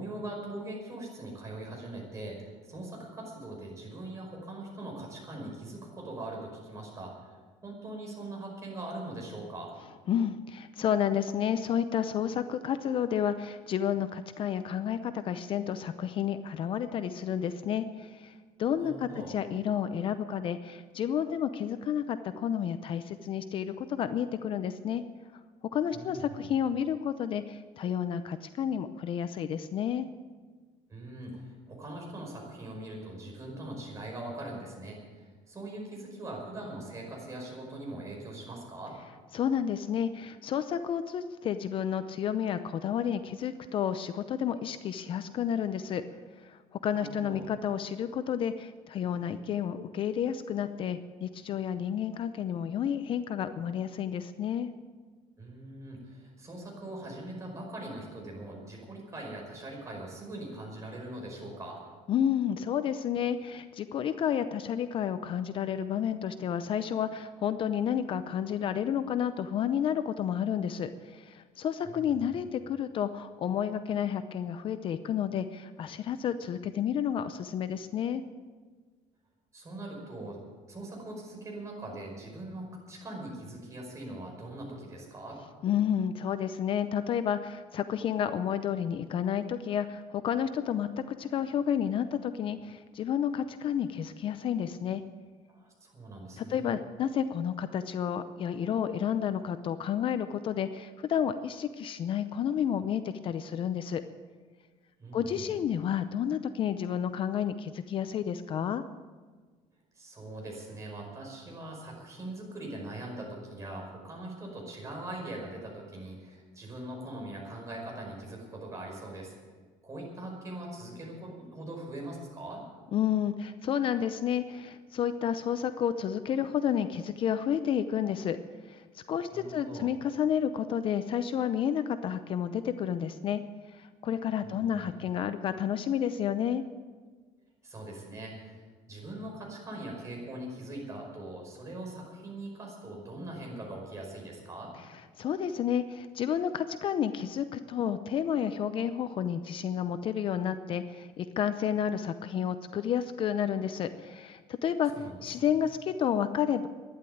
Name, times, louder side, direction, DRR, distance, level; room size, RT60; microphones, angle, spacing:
voice 1, 0.0-9.7 18.8-19.3 25.9-26.5 30.9-39.0 46.9-47.4 55.4-61.8 71.8-72.4 79.5-80.4 80.7-85.4 95.5-96.7 105.0-105.5 110.0-119.3 119.8-122.6 129.3-129.9 134.4-135.0 137.6-144.7 154.9-155.2 155.5-155.6, right 1 dB, 25° right, -1 dB, 5.3 m, -42 dB
voice 2, 10.1-25.0 25.7-30.1 39.3-46.0 46.4-54.7 62.1-78.2 85.6-95.0 96.4-104.0 105.1-108.8 122.9-128.4 128.7-133.4 133.7-136.6 145.2-154.9 155.2-156.7, left 9 dB, 45° left, 11 dB, 0.6 m, -31 dB
12.0 x 10.5 x 9.2 m, 1.5 s
cardioid pair, 135°, 13 cm